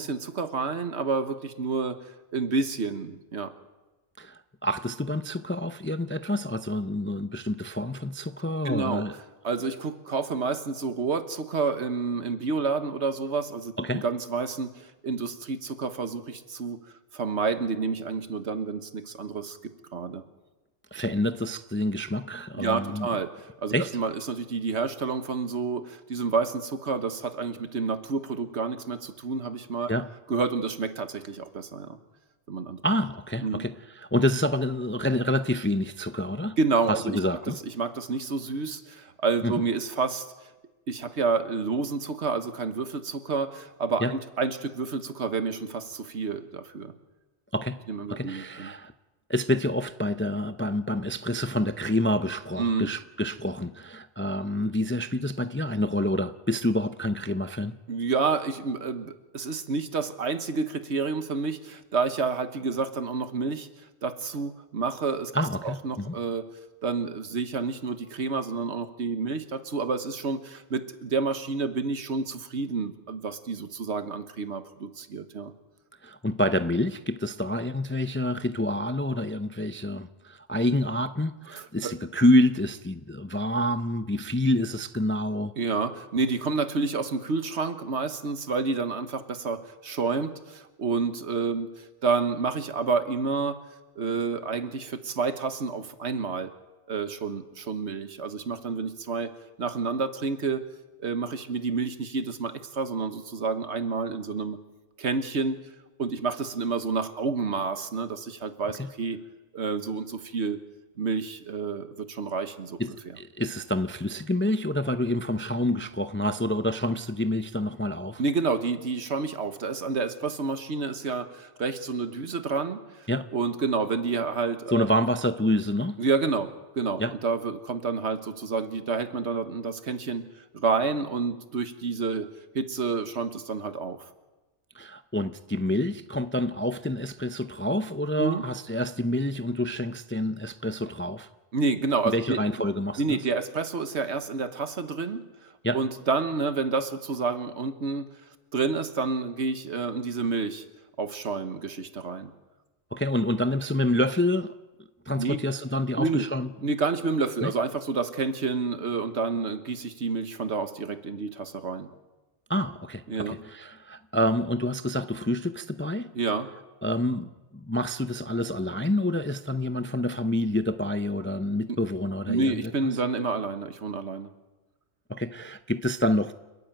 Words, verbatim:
bisschen Zucker rein, aber wirklich nur 'n bisschen, ja. Achtest du beim Zucker auf irgendetwas, also 'ne bestimmte Form von Zucker Genau. oder? Also, ich gucke kaufe meistens so Rohrzucker im im Bioladen oder so was. Also, den Okay. ganz weißen Industriezucker versuche ich zu vermeiden. Den nehme ich eigentlich nur dann, wenn's nix anderes gibt grade. Verändert das den Geschmack? Ja, Ähm, total. Also, erst echt? einmal ist natürlich die die Herstellung von so diesem weißen Zucker, das hat eigentlich mit dem Naturprodukt gar nix mehr zu tun, habe ich mal Ja. gehört und das schmeckt tatsächlich auch besser, ja, wenn man andere Ah, okay, mhm. okay. Und das ist aber re relativ wenig Zucker, oder? Genau, Hast also, du ich mag gesagt, ne? das ich mag das nicht so süß. Also, Mhm. mir ist fast ich habe ja losen Zucker, also, keinen Würfelzucker, aber ein Ja. ein Stück Würfelzucker wäre mir schon fast zu viel dafür. Okay, Ich nehme immer okay. die den Es wird ja oft bei der beim beim Espresso von der Crema besproch Mhm. gesch gesprochen. Ähm, wie sehr spielt das bei dir eine Rolle oder bist du überhaupt kein Crema-Fan? Ja, ich hm, äh, b es ist nicht das einzige Kriterium für mich, da ich ja halt, wie gesagt, dann auch noch Milch dazu mache. Es Ah, ist okay. auch noch, Mhm. äh dann sehe ich ja nicht nur die Crema, sondern auch noch die Milch dazu. Aber es ist schon mit der Maschine bin ich schon zufrieden, was die sozusagen an Crema produziert, ja. Und bei der Milch, gibt es da irgendwelche Rituale oder irgendwelche Eigenarten? Ist sie gekühlt? Ist die warm? Wie viel ist es genau? Ja, ne, die kommen natürlich aus'm Kühlschrank meistens, weil die dann einfach besser schäumt. Und, ähm, dann mache ich aber immer, äh, eigentlich für zwei Tassen auf einmal, äh, schon schon Milch. Also, ich mache dann, wenn ich zwei nacheinander trinke, äh, mache ich mir die Milch nicht jedes Mal extra, sondern sozusagen einmal in so 'nem Kännchen. Und ich mache das dann immer so nach Augenmaß, ne, dass ich halt weiß, Okay. okay, äh, so und so viel Milch, äh, wird schon reichen, so Ist ungefähr. ist es dann 'ne flüssige Milch oder weil du eben vom Schaum gesprochen hast oder oder schäumst du die Milch dann noch mal auf? Ne, genau, die die schäume ich auf. Da ist an der Espressomaschine ist ja rechts so 'ne Düse dran. Ja. Und genau, wenn die halt, So 'ne äh Warmwasserdrüse, ne? Ja, genau, genau. Und Ja. da w kommt dann halt sozusagen die da hält man dann das Kännchen rein und durch diese Hitze schäumt es dann halt auf. Und die Milch kommt dann auf den Espresso drauf oder Mhm. hast du erst die Milch und du schenkst den Espresso drauf? Ne, genau, In also, welcher ne Reihenfolge ne, machst du ne, das? der Espresso ist ja erst in der Tasse drin Ja. und dann, ne, wenn das sozusagen unten drin ist, dann gehe ich, äh, in diese Milchaufschäum-Geschichte rein. Okay, und und dann nimmst du mit'm Löffel Ne, transportierst du dann die ne, ne, aufgeschäum ne, gar nicht mit'm Löffel. Also, ne? einfach so das Kännchen, äh, und dann gieße ich die Milch von da aus direkt in die Tasse rein. Ah, okay, Ja. okay. Ähm, und du hast gesagt, du frühstückst dabei. Ja. Ähm, machst du das alles allein oder ist dann jemand von der Familie dabei oder 'n N Mitbewohner oder ne, ich bin irgendetwas? dann immer alleine. Ich wohne alleine. Okay. Gibt es dann noch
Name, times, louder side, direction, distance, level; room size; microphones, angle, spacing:
voice 1, 0.0-2.0 2.3-3.5 8.6-9.0 9.4-16.8 17.1-20.2 22.5-23.3 23.6-29.9 30.3-32.0 32.5-32.8 33.4-33.6 36.6-37.2 37.7-40.3 40.9-46.9 47.9-48.7 52.6-52.9 57.9-63.7 64.0-65.3 65.6-66.5 66.8-75.5 81.5-81.9 85.6-93.6 94.0-96.5 96.9-99.3 99.6-100.6 101.0-104.6 105.0-105.6 106.0-109.2 109.5-110.6 111.0-112.9 118.2-124.9 126.0-126.5 126.8-132.3 132.5-134.0 138.2-138.4 141.5-142.4 143.0-148.1 148.5-150.6 151.0-152.3 155.2-155.4 156.0-156.3 156.6-161.9 163.1-163.3 166.1-166.5 171.7-171.8 172.3-174.3, right 4 dB, 75° right, 1.5 m, -29 dB
voice 2, 4.2-9.1 13.8-14.0 20.9-23.1 23.7-24.0 29.9-30.1 32.8-36.6 36.9-37.6 39.4-39.5 44.0-44.1 47.5-47.8 48.1-48.9 49.3-57.7 65.3-66.1 76.0-85.5 108.8-108.9 112.8-118.2 123.1-123.3 124.7-126.0 127.0-127.1 134.7-141.3 142.1-143.2 145.6-145.8 152.9-154.5 155.1-156.5 157.4-157.5 162.5-166.1 166.8-172.7 175.1-176.3, left 1 dB, 15° left, 0.4 m, -27 dB
29.5 x 10.0 x 9.1 m
omnidirectional pair, 1.2 m